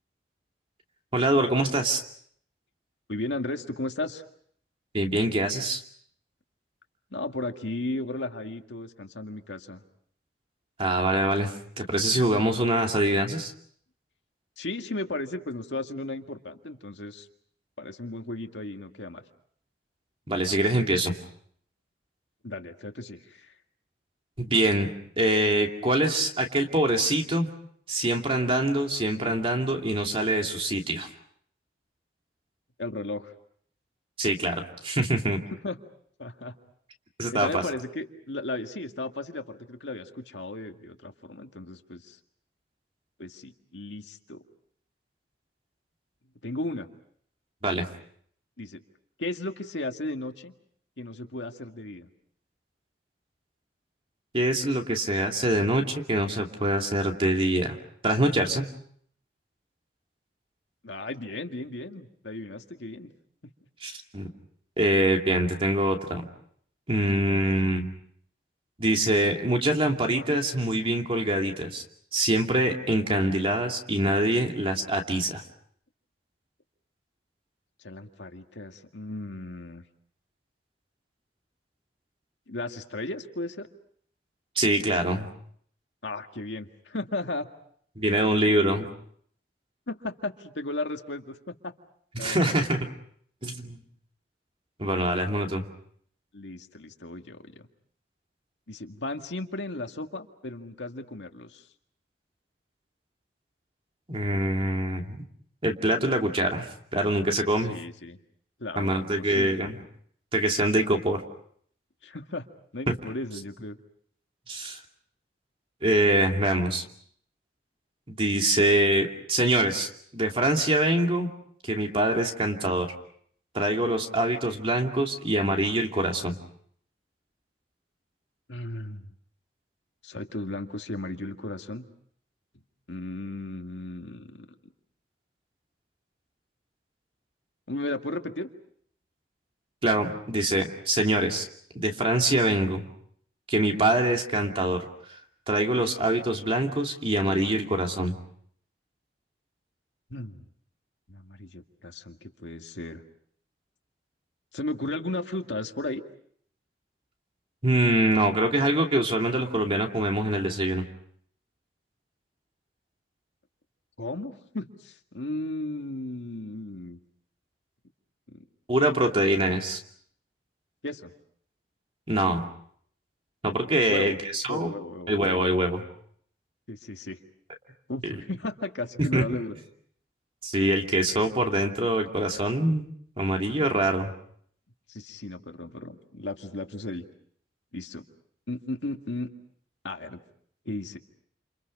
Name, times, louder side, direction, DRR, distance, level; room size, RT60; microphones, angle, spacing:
voice 1, 1.1-2.0 4.9-5.8 10.8-13.5 20.3-21.1 24.4-24.9 25.2-27.5 27.9-31.1 34.2-35.4 37.2-37.6 47.6-47.9 54.3-55.8 56.1-57.8 58.0-58.6 63.8-64.3 64.8-66.2 66.9-67.9 68.8-71.8 72.1-75.4 84.6-85.3 88.0-88.8 92.1-92.9 93.4-93.8 94.8-95.7 104.1-105.2 105.6-107.8 108.8-109.7 110.3-111.2 114.5-114.8 115.8-116.8 118.1-121.3 121.6-122.9 123.5-126.4 139.8-141.4 141.7-142.9 143.5-144.8 145.5-148.2 157.6-160.8 168.7-169.8 172.1-172.5 173.4-174.7 175.1-175.8 178.0-178.1 179.1-179.2 180.4-182.8 183.2-184.1, right 1 dB, 30° right, 3 dB, 2.8 m, -24 dB
voice 2, 3.1-4.2 7.1-9.8 14.6-17.3 17.8-19.2 22.4-23.5 32.8-33.3 35.6-35.8 36.2-36.5 37.3-42.2 43.2-44.4 46.4-46.9 48.6-48.8 49.2-50.5 51.0-52.1 60.8-63.1 63.4-63.5 67.3-67.6 77.8-79.8 82.5-83.7 86.0-87.5 88.5-88.9 89.9-91.7 92.2-92.8 96.3-97.7 98.7-101.6 107.6-108.2 108.6-109.7 112.0-112.5 112.7-113.8 128.5-129.1 130.0-131.9 132.9-134.5 137.7-138.5 150.1-150.4 151.1-153.0 154.5-156.0 164.0-167.0 168.3-168.4 170.8-171.1 173.9-174.2 174.5-175.1 176.7-177.2 177.9-179.6 184.9-187.0 187.7-188.0 188.5-189.3 189.8-190.2 190.7-191.0, left 2 dB, 85° left, 5 dB, 2.0 m, -35 dB
29.0 x 28.5 x 5.4 m, 0.63 s
head